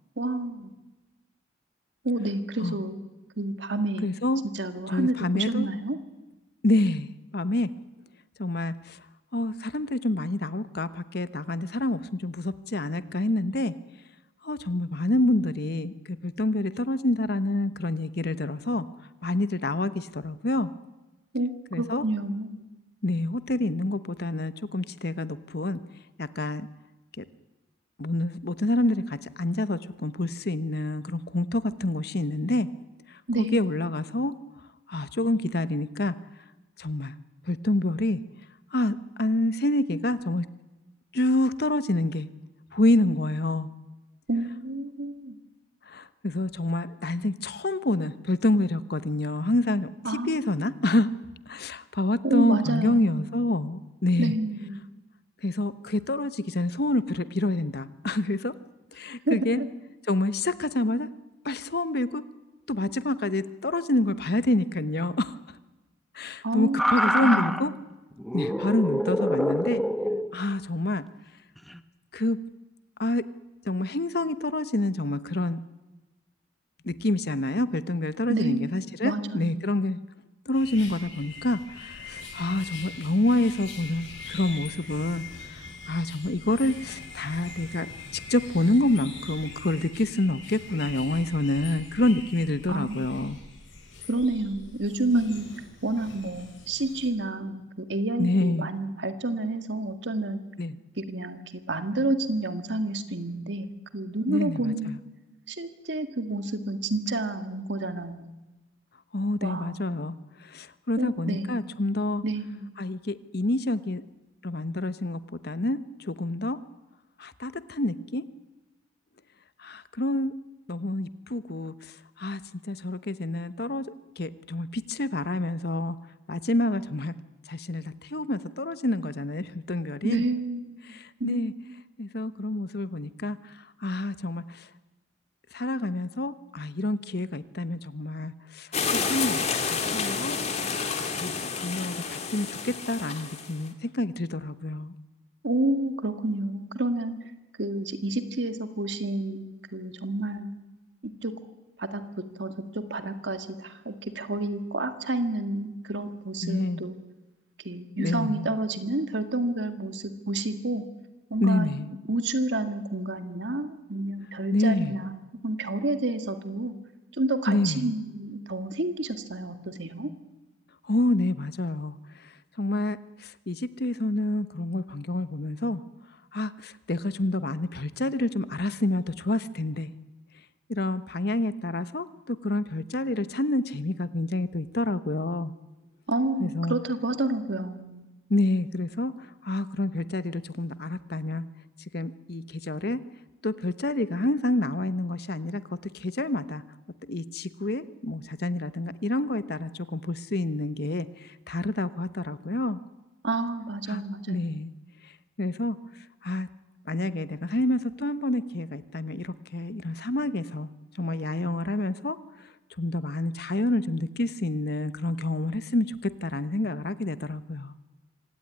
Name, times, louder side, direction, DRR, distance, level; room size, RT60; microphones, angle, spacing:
voice 1, 0.2-0.7 2.0-3.0 3.4-4.1 4.5-6.0 21.3-22.6 33.3-33.8 44.3-45.4 50.0-50.6 52.2-53.2 54.2-54.8 59.3-59.7 66.4-66.8 67.1-67.7 78.3-79.9 92.7-93.0 94.1-95.5 95.8-100.4 101.0-105.0 105.5-108.3 109.4-110.0 111.0-111.6 112.2-112.7 130.0-131.5 145.4-147.2 147.6-150.5 151.0-151.3 151.8-156.9 157.6-160.8 161.3-166.7 167.1-170.1 186.1-188.0 203.2-204.6, right 2 dB, 70° right, 9 dB, 2.0 m, -29 dB
voice 2, 4.0-4.4 4.9-5.7 6.6-7.7 8.4-9.0 9.3-13.7 14.4-18.8 19.2-20.7 21.7-22.0 23.0-25.8 26.2-26.7 27.2-27.3 28.0-32.7 33.1-34.3 34.9-36.1 36.8-37.1 37.5-38.2 38.7-40.4 41.1-42.3 42.7-43.7 45.9-51.1 51.5-54.3 55.4-58.5 58.9-59.6 60.1-61.1 61.4-62.2 62.7-65.6 66.1-67.7 68.3-69.8 70.3-71.0 72.1-72.4 73.0-73.2 73.6-75.6 76.8-80.0 80.5-93.4 98.2-98.7 100.6-100.8 104.3-105.0 109.1-112.2 112.8-114.0 114.4-116.6 117.2-118.2 119.6-120.3 120.7-122.4 122.7-123.8 124.2-126.0 126.3-127.2 127.5-130.2 130.9-131.5 132.0-134.7 135.5-140.4 141.0-144.9 156.4-156.8 158.0-158.5 161.4-161.9 164.5-165.0 167.5-167.9 170.8-175.8 176.3-179.9 180.7-185.5 186.4-186.7 188.3-189.1 189.4-191.4 191.9-193.0 193.4-196.6 197.0-202.8 203.9-204.7 205.0-205.1 205.4-205.8 206.2-206.5 206.9-210.7 211.0-212.2 212.8-217.7, left 2 dB, 55° left, 14 dB, 1.0 m, -28 dB
sound 1, 66.8-67.7 68.2-70.3 71.6-71.8, equal, ahead, 0.9 m, -26 dB
sound 2, 80.5-97.1, left 4 dB, 90° left, 5.6 m, -43 dB
sound 3, 138.7-143.7, left 5 dB, 35° left, 2.5 m, -29 dB
25.5 x 17.5 x 9.6 m, 1.1 s
head